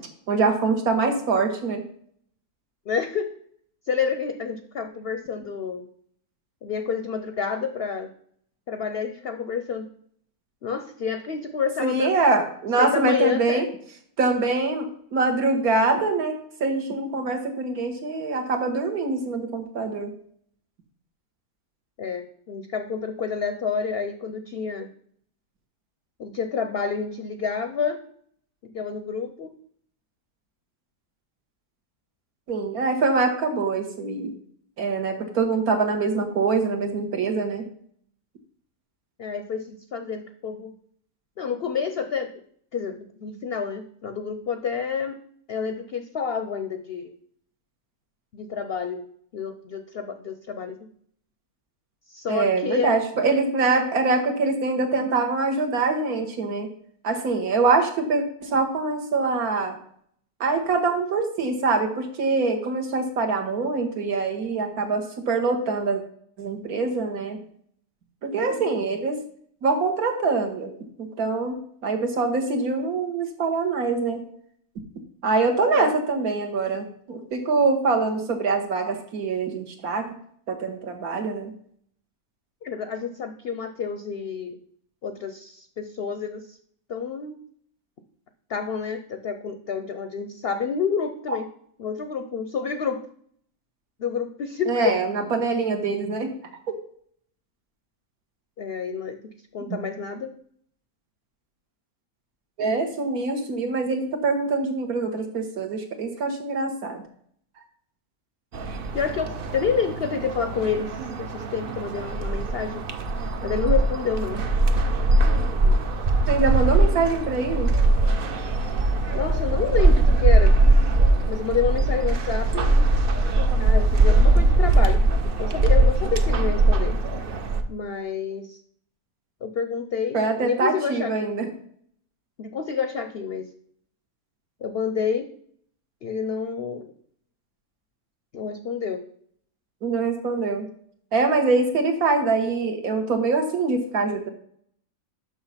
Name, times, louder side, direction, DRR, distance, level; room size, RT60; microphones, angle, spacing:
voice 1, 0.3-1.8 11.8-13.7 14.2-20.1 32.5-34.3 34.8-37.7 52.3-56.7 57.0-59.8 60.4-66.0 66.4-67.4 68.2-69.2 69.6-70.7 71.0-74.2 75.2-80.1 80.5-81.5 94.7-96.3 99.7-99.8 102.6-107.0 116.3-117.7 130.1-131.5 139.8-140.7 141.1-144.3, right 3 dB, 75° right, 4 dB, 1.6 m, -24 dB
voice 2, 2.9-3.3 3.9-5.8 6.6-8.1 8.7-9.9 10.6-12.1 12.8-13.7 22.0-24.9 26.2-28.0 28.7-29.5 39.2-40.7 41.4-42.3 42.7-45.2 45.5-47.1 48.3-49.1 49.3-50.8 52.1-52.9 75.7-75.9 82.6-84.6 85.0-86.6 86.9-87.4 88.5-91.5 91.8-93.0 94.0-95.0 98.6-99.2 99.5-100.3 108.9-112.8 113.4-114.4 119.1-120.5 121.3-122.7 123.6-125.0 125.4-127.0 127.7-128.6 129.4-131.3 132.4-133.5 134.6-135.3 136.0-136.9 138.3-139.0, left 6 dB, 60° left, 7 dB, 0.6 m, -28 dB
sound 1, 108.5-127.6, right 2 dB, 50° right, 0.7 m, -21 dB
6.4 x 6.1 x 5.6 m, 0.62 s
omnidirectional pair, 1.6 m